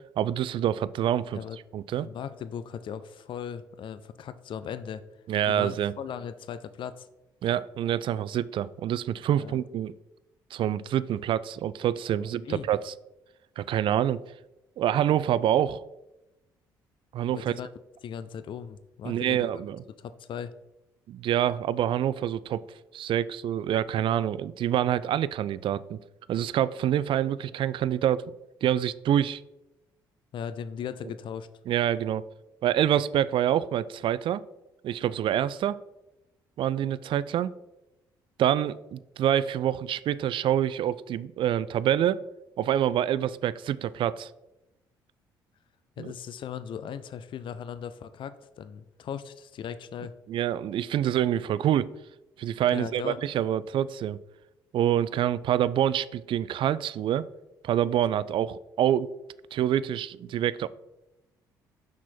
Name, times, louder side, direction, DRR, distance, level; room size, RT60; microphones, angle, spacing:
voice 1, 0.2-1.4 1.7-2.1 5.3-5.9 7.4-9.9 10.5-12.9 13.6-14.2 14.8-15.8 17.1-17.5 19.0-19.8 21.1-22.6 22.9-26.0 26.3-28.3 28.6-29.4 31.7-32.3 32.6-34.4 34.8-35.8 36.6-37.6 38.4-42.2 42.6-44.3 46.0-46.1 50.3-51.9 52.4-54.2 54.7-57.3 57.6-59.1 59.5-60.7, right 10 dB, 50° right, 18 dB, 0.4 m, -26 dB
voice 2, 2.0-5.0 5.5-7.1 9.4-9.6 12.1-12.7 17.3-17.7 18.0-19.5 20.0-20.5 30.3-31.5 46.0-50.1 52.7-53.2, left 8 dB, 50° left, 13 dB, 0.5 m, -38 dB
6.1 x 5.9 x 4.3 m, 0.94 s
hypercardioid pair, 50°, 11 cm